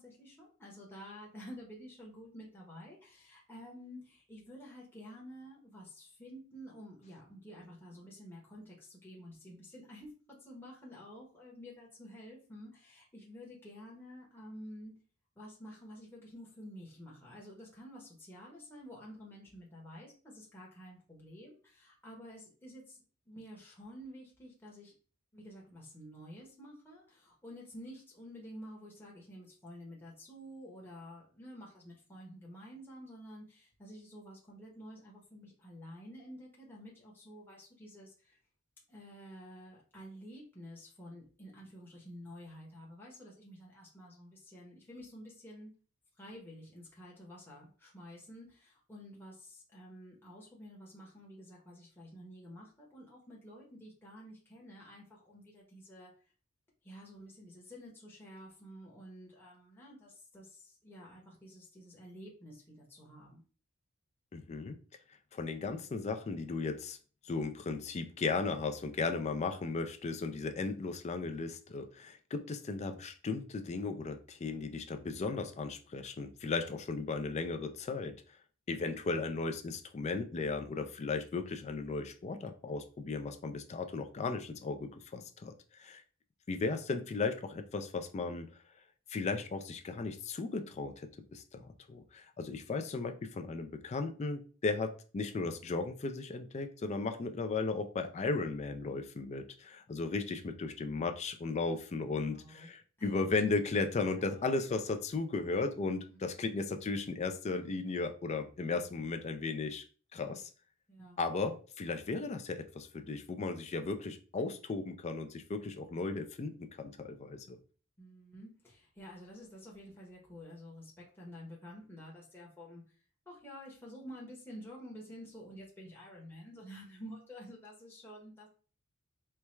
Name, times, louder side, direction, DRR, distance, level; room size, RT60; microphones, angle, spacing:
voice 1, 0.0-15.0 15.4-24.9 25.3-38.4 38.9-45.7 46.2-56.1 56.8-63.4 102.0-102.7 103.0-103.1 104.1-104.5 106.1-106.2 110.9-111.2 118.0-122.9 123.3-128.5, equal, 10° left, -4 dB, 0.9 m, -50 dB
voice 2, 64.3-64.8 65.3-67.0 67.2-78.1 78.7-86.0 86.5-88.5 89.1-109.8 110.1-110.5 111.2-117.6, left 3 dB, 30° left, 8 dB, 0.3 m, -36 dB
4.4 x 2.3 x 3.2 m, 0.39 s
head